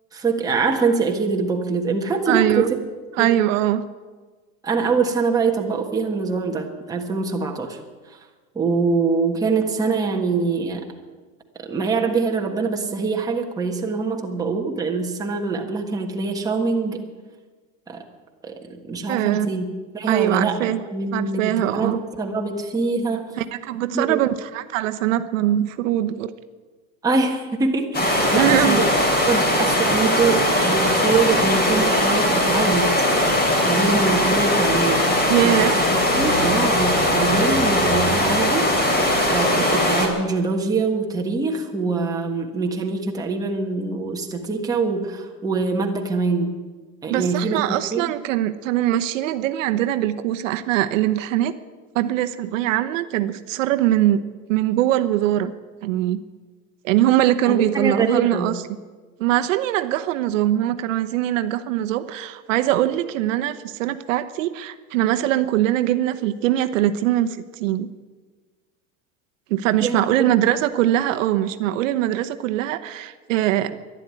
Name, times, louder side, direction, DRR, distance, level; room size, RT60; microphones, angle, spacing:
voice 1, 0.1-2.7 3.2-3.3 4.6-7.8 8.1-8.2 8.5-10.9 11.6-17.0 17.9-18.1 18.4-19.6 19.9-23.3 23.9-24.2 27.0-28.8 29.3-33.1 33.6-35.6 36.2-46.6 47.0-47.6 47.9-48.1 57.5-58.5 69.8-70.1, right 4 dB, 10° right, 1 dB, 1.4 m, -24 dB
voice 2, 2.3-2.7 3.1-3.8 19.1-19.5 20.1-20.8 21.1-22.0 23.4-26.3 28.3-28.8 35.3-35.8 47.1-51.5 51.9-54.2 54.5-55.5 55.8-56.2 56.8-58.5 59.2-67.9 69.5-73.8, right 13 dB, 75° right, 10 dB, 1.0 m, -22 dB
sound 1, 27.9-40.1, left 1 dB, 25° left, 3.1 m, -20 dB
11.5 x 11.5 x 9.7 m, 1.3 s
supercardioid pair, 160°, 39 cm